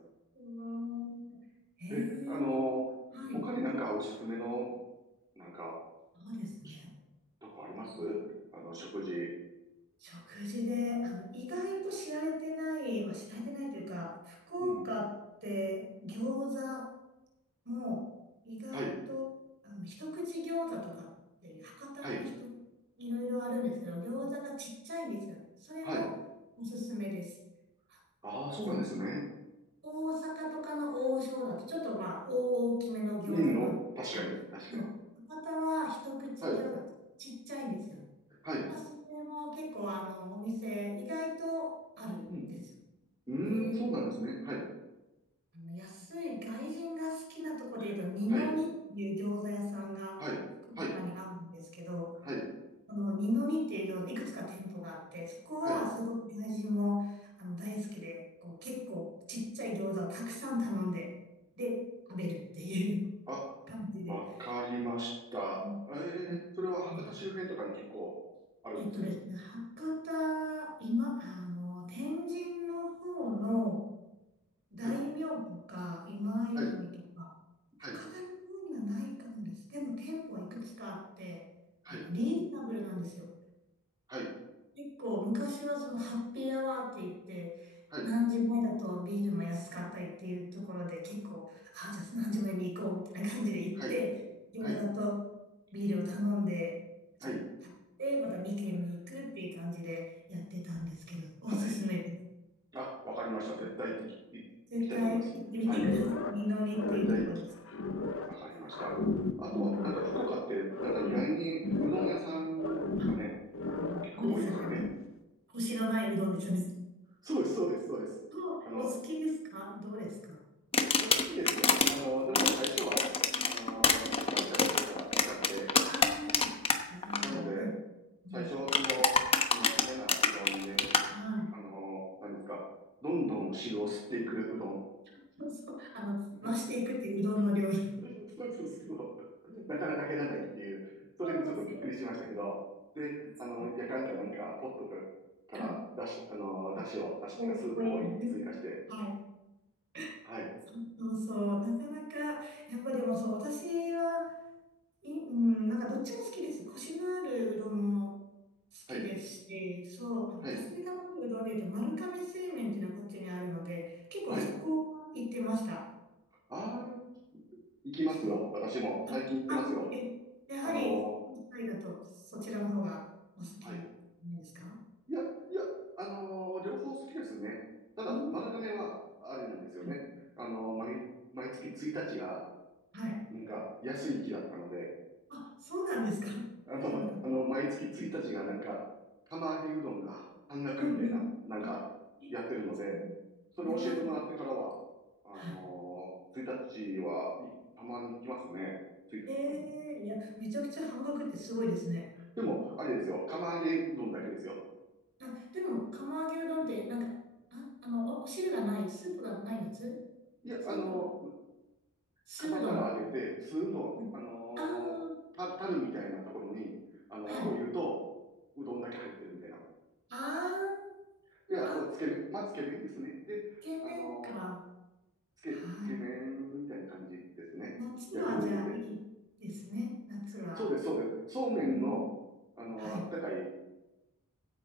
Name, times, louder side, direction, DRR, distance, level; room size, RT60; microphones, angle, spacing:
voice 1, 0.3-1.4 1.8-2.6 3.1-3.5 6.2-6.9 10.0-15.1 15.4-16.9 17.7-18.1 18.4-19.3 19.6-21.1 21.4-22.5 23.0-26.1 26.6-27.3 27.9-28.0 28.6-28.8 29.8-33.8 34.1-34.3 34.7-34.9 35.3-36.8 37.2-38.1 38.7-38.8 39.1-42.6 43.4-44.1 45.5-50.2 50.9-52.1 52.9-61.1 61.6-63.1 63.7-64.2 65.6-65.8 66.3-66.4 66.9-67.1 68.8-73.9 74.7-76.9 77.2-77.3 77.9-81.4 81.9-83.3 84.7-87.7 88.0-94.2 94.5-95.2 95.7-96.8 97.2-97.4 98.0-102.2 104.7-107.4 108.5-108.6 109.4-109.9 113.0-113.1 113.8-114.8 115.5-116.7 118.3-120.4 125.9-126.6 126.9-127.7 128.2-128.5 131.1-131.5 135.4-137.9 141.2-141.5 141.8-141.9 142.9-143.0 145.5-145.8 146.7-146.8 147.4-148.4 148.9-149.2 149.9-150.1 150.7-154.4 155.0-158.1 158.7-165.9 168.2-168.3 169.5-170.1 170.5-171.0 171.2-172.0 172.3-173.1 173.4-173.9 174.2-174.8 178.1-178.4 179.8-180.0 182.9-183.2 185.3-186.5 186.8-187.2 190.8-191.3 191.6-191.7 192.2-192.3 193.0-193.1 193.6-194.1 195.3-195.6 199.3-202.1 205.2-207.2 207.5-210.0 210.7-210.8 212.3-212.9 214.0-214.1 214.6-215.2 217.3-217.5 220.1-220.9 221.5-221.8 223.6-224.6 225.5-226.0 227.7-229.0 229.4-230.6 231.6-232.0 232.8-233.1, left 1 dB, 55° right, 0 dB, 4.4 m, -36 dB
voice 2, 2.3-2.8 3.4-4.7 5.4-5.7 6.6-6.7 7.4-8.2 8.5-9.3 14.6-14.8 18.7-18.9 22.0-22.2 25.8-26.0 28.2-29.2 33.3-33.7 33.9-34.8 36.4-36.6 38.4-38.6 42.3-42.5 43.3-44.6 48.3-48.5 50.2-50.4 50.8-50.9 52.2-52.4 55.6-55.8 63.3-63.5 64.1-65.6 65.9-68.1 68.6-69.1 74.8-74.9 76.5-76.7 77.8-78.0 81.8-82.0 84.1-84.3 87.9-88.1 93.8-93.9 94.6-94.8 97.2-97.4 101.5-101.7 102.7-104.1 104.3-104.4 104.9-105.2 105.7-105.8 107.1-107.2 108.3-108.9 109.4-113.3 114.0-114.8 117.2-118.1 118.6-118.9 121.0-123.0 123.4-125.7 127.0-127.6 128.3-129.1 129.5-130.8 131.5-132.6 133.0-134.8 138.1-139.0 139.4-140.9 141.2-142.5 142.9-145.0 145.5-147.3 147.6-148.0 148.3-148.7 150.2-150.5 158.9-159.0 160.4-160.6 164.3-164.5 166.5-167.0 167.8-169.8 170.6-171.1 173.6-173.8 175.1-175.2 175.5-175.7 176.0-177.5 178.0-180.0 180.4-181.0 181.3-182.4 183.3-184.9 186.7-188.8 189.3-191.2 191.4-191.8 192.3-192.9 193.6-194.7 195.2-197.5 197.8-198.7 199.1-199.2 199.5-199.7 202.4-204.5 210.4-211.3 212.4-214.9 215.4-216.7 217.1-218.0 218.6-219.6 221.5-224.3 225.4-225.5 225.8-227.7 228.1-228.6 230.4-232.0 232.6-233.5, right 1 dB, 20° right, -6 dB, 3.0 m, -37 dB
sound 1, 105.7-106.5 106.7-108.4 108.7-110.4 110.7-112.3 112.6-114.1 114.5-115.1, left 3 dB, 65° left, 0.8 m, -34 dB
sound 2, 120.7-121.9 122.3-126.8 127.0-127.3 128.7-131.0, left 4 dB, 25° left, 1.0 m, -27 dB
16.0 x 10.0 x 3.7 m, 0.97 s
head